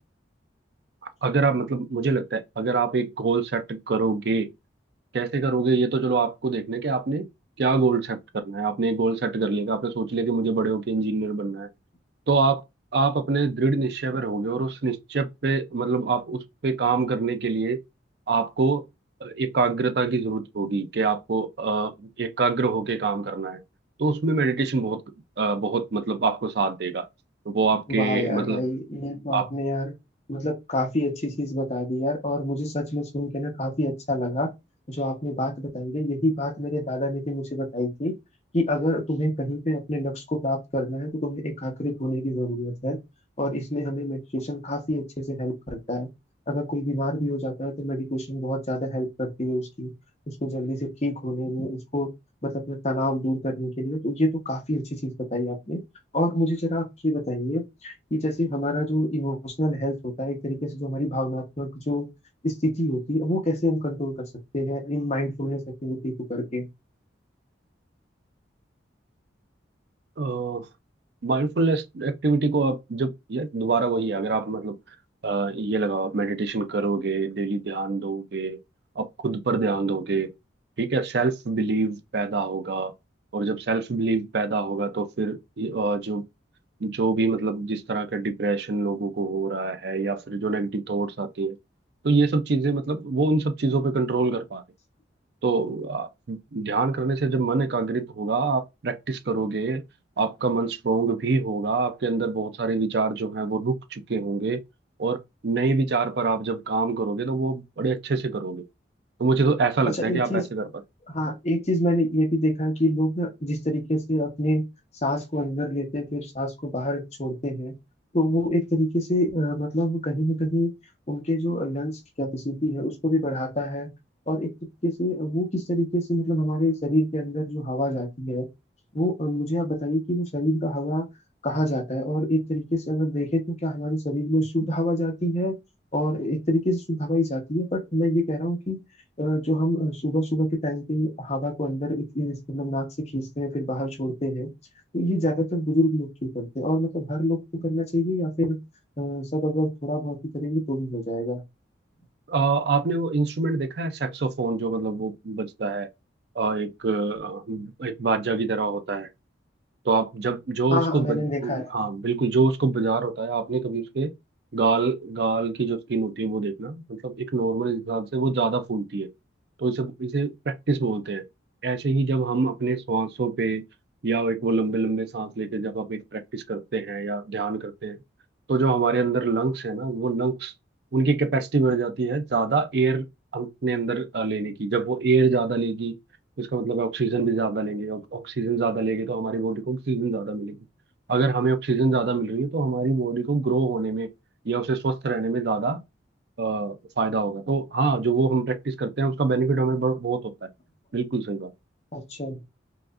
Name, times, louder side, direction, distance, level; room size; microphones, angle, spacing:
voice 1, 1.2-4.5 5.1-7.3 7.6-11.7 12.3-12.6 12.9-17.8 18.3-18.9 19.2-23.6 24.0-25.0 25.4-27.1 27.5-28.6 29.3-29.5 70.2-70.7 71.2-74.8 75.2-78.6 79.0-80.3 80.8-82.9 83.3-86.2 86.8-91.6 92.0-94.6 95.4-99.8 100.2-104.6 105.0-108.6 109.2-110.7 152.3-155.9 156.4-159.1 159.8-164.1 164.5-169.1 169.6-171.3 171.6-173.6 174.0-178.0 178.5-180.5 180.9-183.1 183.3-186.0 186.4-190.6 191.1-194.1 194.5-195.8 196.4-200.3 200.9-201.5, right 4 dB, 60° right, 0.5 m, -25 dB
voice 2, 27.9-29.9 30.3-34.5 34.9-38.1 38.5-43.0 43.4-46.1 46.5-49.9 50.3-52.1 52.4-55.8 56.1-62.1 62.4-64.1 64.5-66.7 109.9-110.4 111.1-114.6 115.0-117.7 118.1-120.7 121.1-123.9 124.3-124.5 124.8-128.5 128.9-131.1 131.4-135.6 135.9-138.8 139.2-142.9 143.1-144.5 144.9-148.6 149.0-151.4 160.7-161.7 201.9-202.4, equal, 35° left, 1.0 m, -27 dB
4.8 x 2.5 x 2.4 m
head